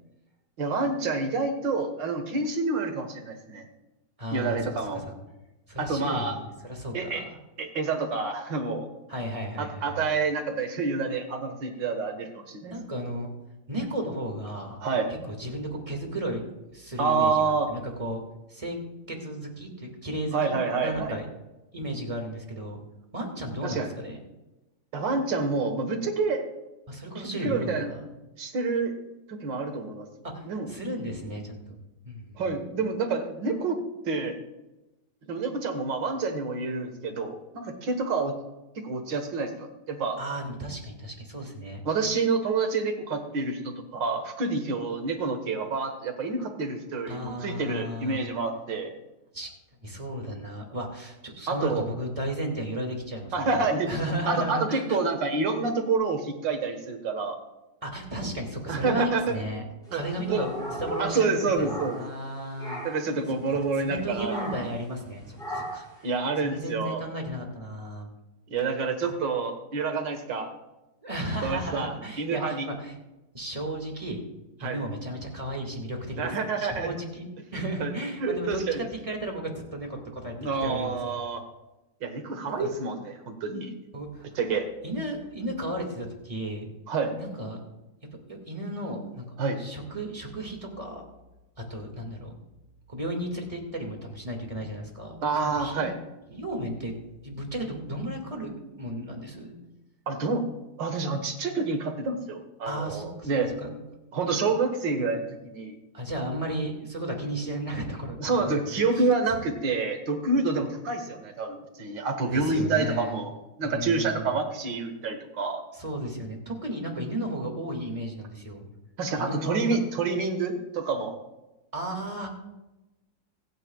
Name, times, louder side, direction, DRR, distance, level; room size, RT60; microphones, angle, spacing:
voice 1, 0.6-3.7 4.3-5.1 5.8-6.4 6.9-7.2 7.6-8.9 9.6-12.8 14.8-15.1 17.0-17.7 20.3-21.2 23.6-23.9 24.9-26.5 27.4-27.9 28.4-28.9 29.3-30.1 30.4-30.7 32.4-34.3 35.3-38.3 38.8-40.2 41.9-48.9 51.5-51.9 53.3-53.9 54.3-57.4 58.7-59.3 59.9-60.0 60.3-60.4 61.0-62.0 62.8-64.3 66.0-67.0 68.5-70.5 71.4-72.7 74.6-74.8 76.2-76.9 77.8-78.8 80.3-81.4 82.0-83.7 84.4-84.7 86.9-87.2 89.4-89.6 95.2-95.9 100.1-100.4 100.8-103.5 104.1-105.8 108.2-113.3 113.6-115.6 119.0-121.2, right 4 dB, 80° right, 5 dB, 2.1 m, -28 dB
voice 2, 4.2-5.1 5.7-6.4 6.7-7.2 9.1-10.0 12.7-13.3 13.7-14.8 15.3-16.5 16.7-18.2 18.5-18.8 19.1-21.3 21.7-22.8 23.1-24.2 26.9-28.1 30.2-31.6 32.0-32.4 40.2-41.8 47.1-48.2 49.3-49.5 49.8-53.6 53.9-55.0 57.8-59.6 59.9-62.8 63.8-65.9 66.4-68.1 69.0-69.2 71.0-72.9 73.3-74.2 74.6-76.3 76.6-80.3 80.6-81.0 82.6-82.7 83.9-84.2 84.8-86.7 87.2-87.6 88.3-89.2 89.6-91.0 91.6-92.3 92.9-95.8 96.3-96.9 97.2-99.6 102.6-103.3 103.6-103.8 105.9-108.2 109.0-109.1 112.3-113.2 113.6-114.3 115.7-118.7 119.2-119.8 121.7-122.3, right 1 dB, 20° right, 2 dB, 2.0 m, -34 dB
sound 1, 59.9-62.3 62.6-63.1 64.2-64.8 65.4-66.0, right 1 dB, ahead, 4.9 m, -37 dB
25.5 x 9.1 x 2.3 m, 1.0 s
omnidirectional pair, 2.0 m